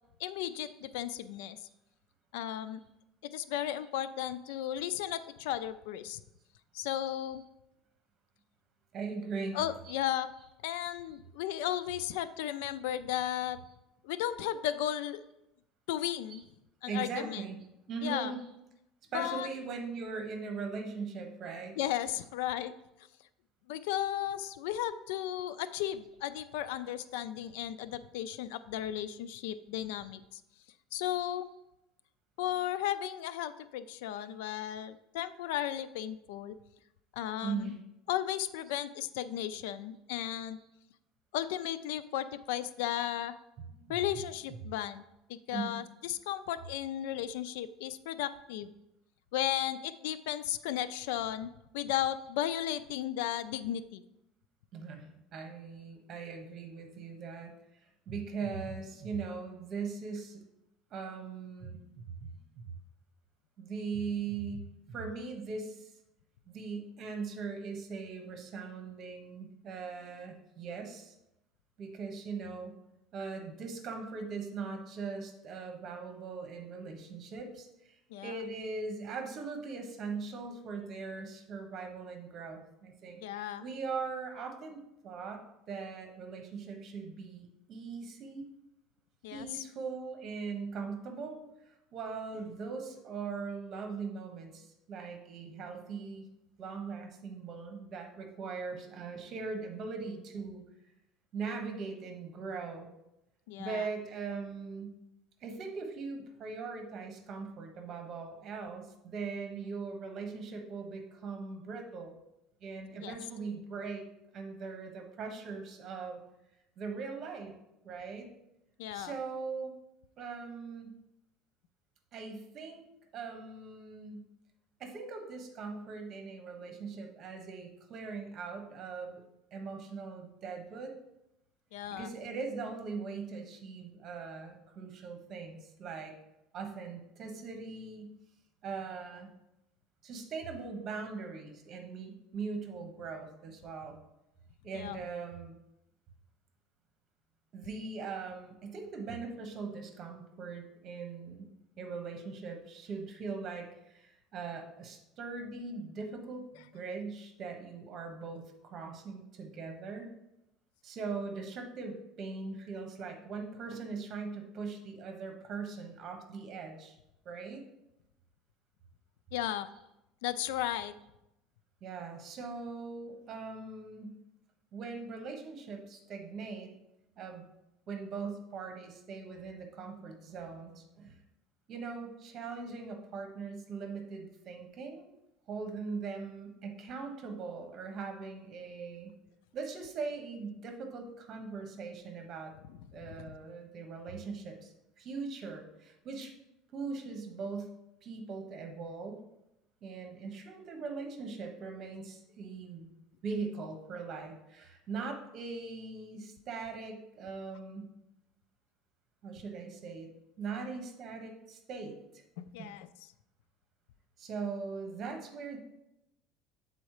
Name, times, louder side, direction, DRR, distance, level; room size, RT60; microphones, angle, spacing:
voice 1, 0.2-1.6 2.3-2.8 3.2-6.2 6.7-7.4 9.5-10.3 10.6-13.6 14.0-15.2 15.9-16.4 16.8-17.4 18.0-18.3 19.1-19.5 21.8-22.7 23.7-30.4 30.9-31.5 32.4-36.5 37.1-37.8 38.1-40.6 41.3-43.4 43.9-45.0 45.3-48.7 49.3-54.0 78.1-78.4 83.2-83.6 89.2-89.6 103.5-103.9 113.0-113.1 118.8-119.1 131.7-132.1 144.7-145.0 169.3-169.7 170.2-170.9 212.4-212.9, left 12 dB, 90° left, 14 dB, 0.4 m, -35 dB
voice 2, 8.9-9.6 9.8-9.9 16.3-16.4 16.8-17.6 17.9-18.4 19.1-21.8 37.4-37.8 43.7-44.0 45.5-45.8 49.6-49.8 54.7-60.4 60.9-62.7 63.6-65.9 66.5-71.2 71.8-72.7 73.1-88.5 89.3-96.3 96.6-100.6 101.3-102.9 103.6-104.9 105.4-112.2 112.6-114.0 114.3-116.2 116.8-117.5 117.8-118.3 118.9-119.8 120.2-120.9 122.1-122.8 123.1-124.3 124.8-129.2 129.5-130.9 131.9-136.1 136.5-138.1 138.6-139.3 140.0-144.0 144.6-145.6 147.5-151.5 151.8-160.1 160.8-167.0 167.2-167.6 171.8-174.2 174.7-176.7 177.2-177.5 177.9-181.2 181.7-185.0 185.5-189.1 189.5-192.5 192.9-196.3 196.7-197.7 198.0-199.2 199.8-202.9 203.2-207.9 209.2-210.1 210.4-212.2 212.6-212.7 214.2-215.6, right 4 dB, 35° right, 4 dB, 1.2 m, -40 dB
8.0 x 4.1 x 4.8 m, 0.88 s
cardioid pair, 150°, 0 cm